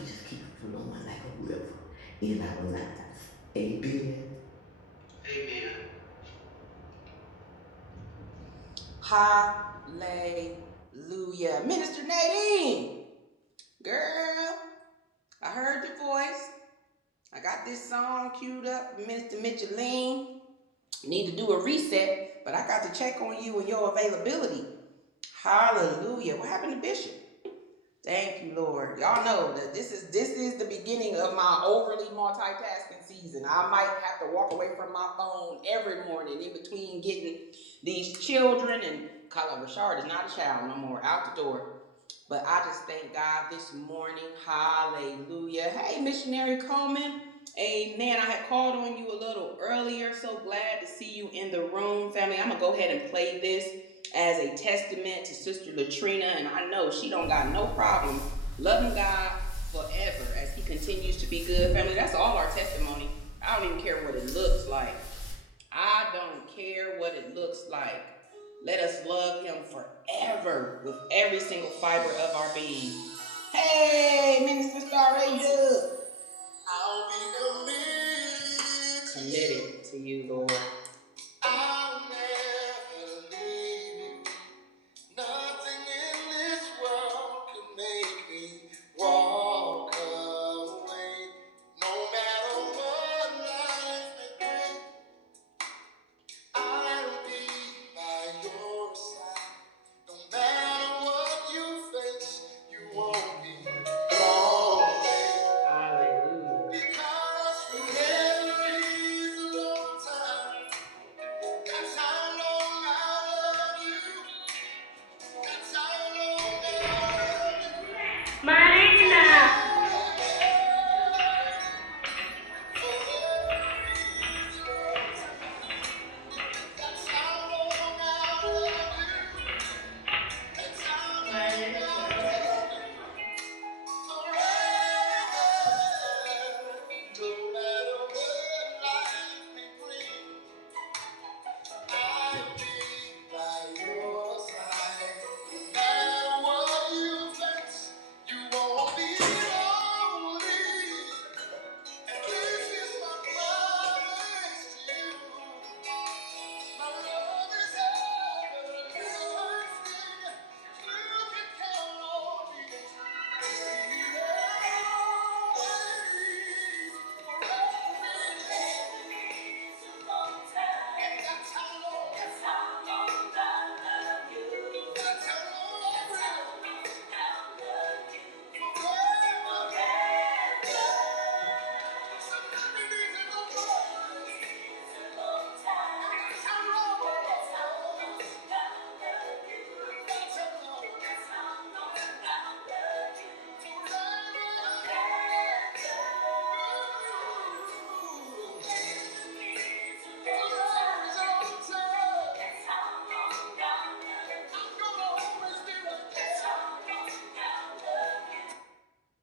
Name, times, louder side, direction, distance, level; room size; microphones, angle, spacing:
voice 1, 0.0-3.3 3.5-4.3, left 1 dB, 55° left, 0.6 m, -36 dB
voice 2, 4.8-9.1 9.9-10.2, left 1 dB, 75° left, 1.4 m, -43 dB
voice 3, 9.0-9.5 9.9-10.6 10.9-12.9 13.8-14.6 15.4-16.5 17.3-20.2 21.0-22.2 22.5-24.6 25.3-27.1 27.4-27.5 28.0-39.0 39.3-41.6 42.3-47.2 47.5-53.7 54.1-58.2 58.6-59.4 59.7-63.1 63.4-64.9 65.7-68.0 68.3-80.9 81.2-84.7 85.0-95.0 95.6-95.8 96.3-208.5, right 3 dB, 35° right, 0.4 m, -31 dB
sound 1, 57.2-65.3, equal, 25° left, 1.5 m, -33 dB
sound 2, 116.4-123.1 123.4-123.9 124.2-126.6 126.9-127.4 127.7-127.8 128.2-129.0 129.3-129.7 130.1-130.3 130.6-131.0 131.2-133.1, left 1 dB, ahead, 0.7 m, -26 dB
5.9 x 2.2 x 3.7 m
head